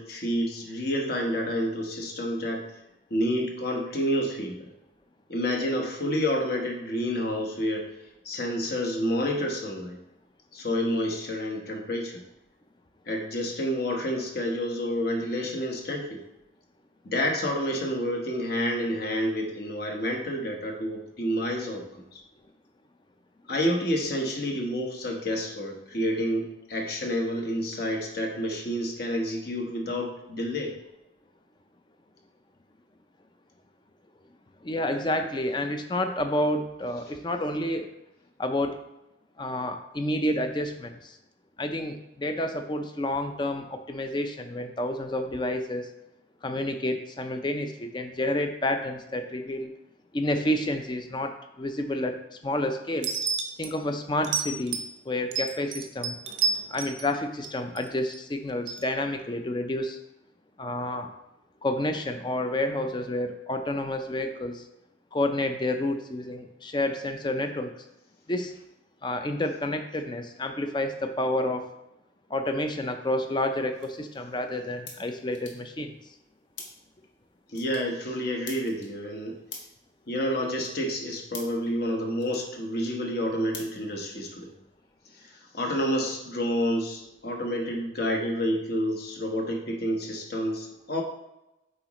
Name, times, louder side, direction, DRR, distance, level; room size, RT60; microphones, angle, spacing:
voice 1, 0.0-2.6 3.1-4.7 5.3-7.9 8.2-10.0 10.5-12.2 13.1-16.2 17.0-22.2 23.5-30.7 77.5-79.4 80.1-84.5 85.1-91.0, equal, 50° left, 1 dB, 1.1 m, -29 dB
voice 2, 34.6-37.9 38.4-38.8 39.4-41.2 41.6-45.9 46.4-49.7 50.1-53.1 53.6-56.2 56.7-60.0 60.6-61.1 61.6-64.6 65.1-67.8 68.3-68.5 69.0-71.7 72.3-75.9, left 1 dB, 25° left, 7 dB, 0.5 m, -29 dB
sound 1, 53.0-53.7 54.2-54.9 55.3-57.1 57.4-58.2 58.7-58.8, right 5 dB, 85° right, 0.7 m, -29 dB
sound 2, 73.0-84.5, left 4 dB, 75° left, 1.3 m, -49 dB
7.8 x 5.0 x 3.1 m, 0.93 s
head